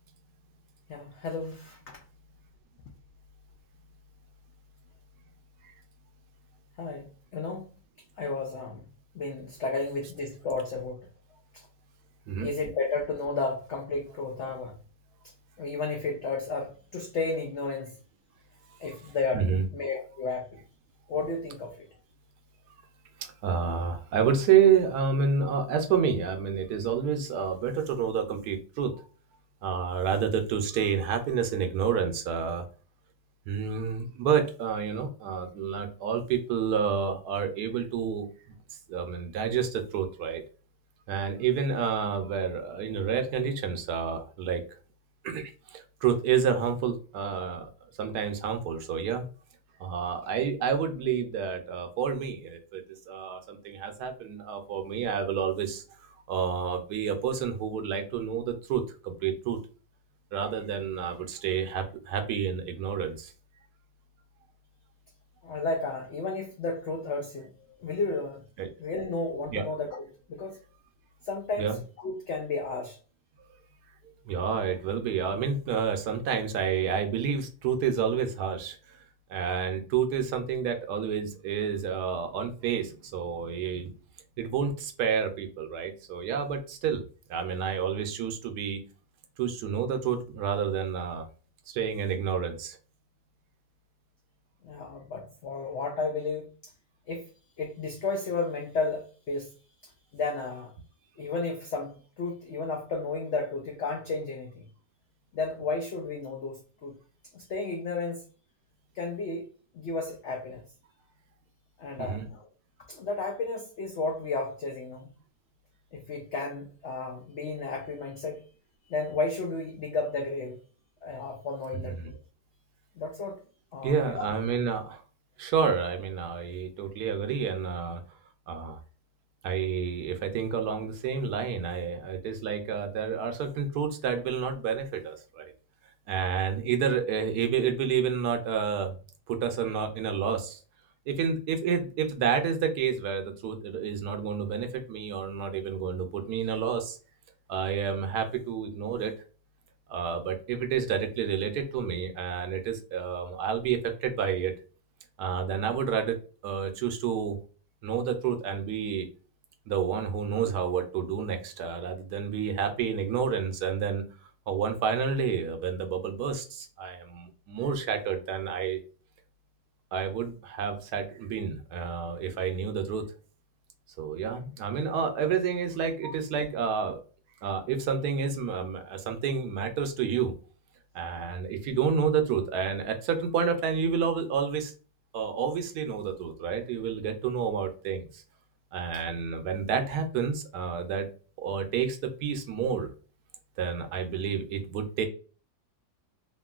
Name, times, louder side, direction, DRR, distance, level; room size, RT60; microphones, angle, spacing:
voice 1, 0.9-2.0 6.8-7.7 8.2-8.8 9.1-11.1 11.5-11.6 12.4-14.7 15.6-18.0 18.8-19.4 19.7-20.6 21.1-21.9 65.4-68.4 68.8-69.9 70.3-70.6 71.2-73.0 94.6-96.7 97.1-97.3 97.6-99.5 99.8-100.7 101.2-104.7 105.3-107.0 107.3-108.2 108.9-109.4 109.7-110.6 111.8-112.5 112.9-115.1 115.9-118.4 118.9-120.6 121.0-122.1 123.0-123.4 123.7-124.2 176.0-176.1, left 3 dB, 85° left, 2 dB, 0.6 m, -33 dB
voice 2, 19.3-19.6 23.2-29.0 29.6-32.6 33.5-38.6 38.9-40.4 41.1-44.6 45.2-47.7 48.0-49.2 49.8-55.8 56.3-59.6 60.3-63.3 68.6-68.7 69.5-69.6 71.6-71.8 74.3-78.8 79.3-83.9 84.4-87.0 87.3-88.8 89.4-91.3 91.7-92.8 112.0-112.3 121.8-121.9 123.8-125.0 125.4-128.0 128.5-128.8 129.4-135.5 136.1-138.9 139.3-140.6 141.1-147.0 147.5-149.1 149.9-154.5 155.2-156.2 156.4-157.4 157.8-159.1 159.7-164.0 164.5-168.8 169.9-173.1 174.0-177.0 177.4-180.3 180.9-184.7 185.1-188.2 188.7-191.1 191.4-192.9 193.6-195.1, right 7 dB, 75° right, 6 dB, 1.1 m, -29 dB
3.0 x 2.5 x 2.3 m, 0.37 s
omnidirectional pair, 1.8 m